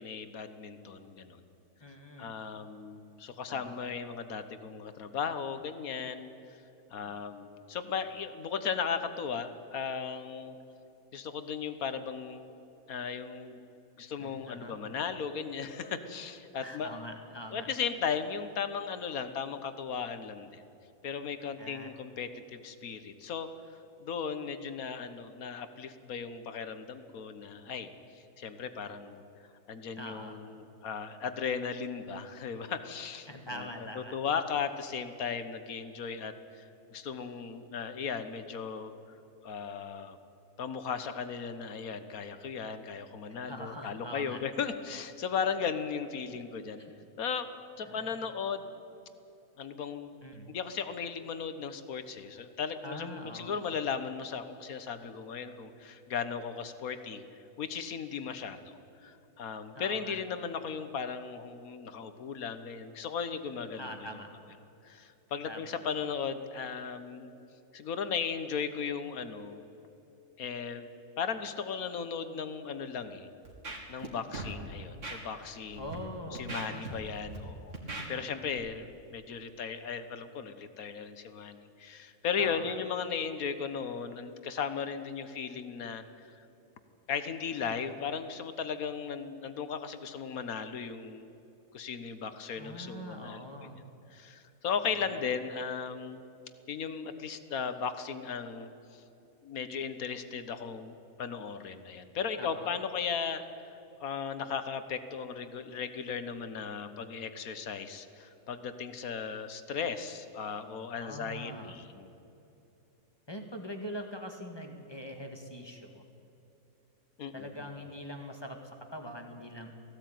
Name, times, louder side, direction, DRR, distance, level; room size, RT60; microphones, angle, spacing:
voice 1, 0.0-1.4 2.2-6.3 6.9-10.6 11.1-12.5 12.9-13.6 14.0-16.9 17.5-20.6 21.0-23.5 24.0-29.2 29.7-33.7 33.9-38.9 39.4-40.2 40.6-46.8 47.2-47.5 47.8-48.7 49.6-50.2 50.5-57.2 57.6-63.9 64.8-67.3 67.7-69.6 70.4-70.9 71.2-73.3 73.9-75.8 76.3-86.3 87.1-91.3 91.7-93.7 94.1-96.2 96.7-99.0 99.4-103.7 104.0-112.1 117.2-117.5, left 6 dB, 65° left, 10 dB, 1.6 m, -36 dB
voice 2, 1.8-2.3 3.5-3.8 14.2-14.8 16.6-17.7 21.6-21.9 30.0-30.4 33.3-34.2 43.5-44.4 46.8-46.9 47.8-48.1 50.2-50.5 52.8-53.6 59.7-60.2 63.8-64.3 65.4-65.7 75.8-77.0 78.1-78.5 82.4-82.8 92.5-93.8 94.9-95.3 102.4-102.7 111.0-111.8 113.3-116.0 117.3-119.7, equal, 15° left, 3 dB, 1.8 m, -43 dB
Scratching (performance technique), 73.4-74.1 74.3-74.5 75.0-75.2 75.7-75.9 76.3-77.4 77.7-78.0 78.5-78.7, right 2 dB, 50° right, 3.1 m, -39 dB
18.0 x 15.5 x 9.3 m, 2.8 s
omnidirectional pair, 1.6 m